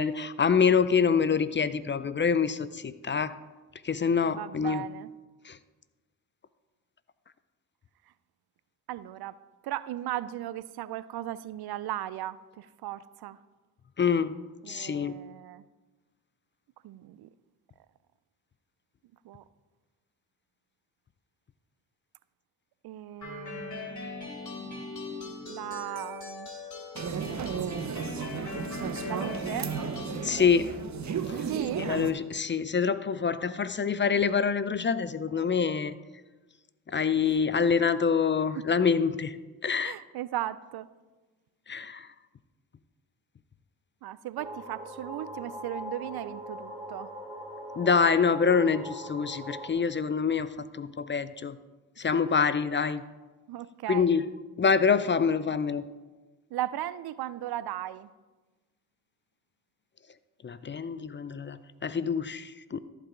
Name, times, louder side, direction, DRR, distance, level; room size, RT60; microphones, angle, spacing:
voice 1, 0.0-3.3 3.8-4.8 5.4-5.6 14.0-14.4 14.7-15.2 30.2-30.7 31.3-31.5 31.8-36.0 36.9-39.4 39.6-40.0 41.7-42.1 47.8-51.6 52.0-53.0 53.9-54.2 54.6-55.9 60.4-62.8, left 6 dB, 30° left, 15 dB, 0.4 m, -26 dB
voice 2, 4.2-5.1 8.9-9.3 9.6-13.4 14.6-15.6 16.8-17.3 19.2-19.4 22.8-24.3 25.4-26.5 29.0-29.7 31.4-31.9 35.4-35.5 38.5-38.6 39.8-40.9 44.0-47.1 53.5-54.1 56.5-58.1, right 13 dB, 65° right, 17 dB, 0.5 m, -37 dB
sound 1, 23.2-30.2, left 3 dB, 45° left, 2.7 m, -39 dB
sound 2, 26.9-32.1, right 6 dB, 40° right, 0.9 m, -34 dB
sound 3, 44.4-49.7, equal, 5° right, 2.2 m, -41 dB
14.0 x 4.9 x 3.8 m, 1.2 s
supercardioid pair, 50°, 42 cm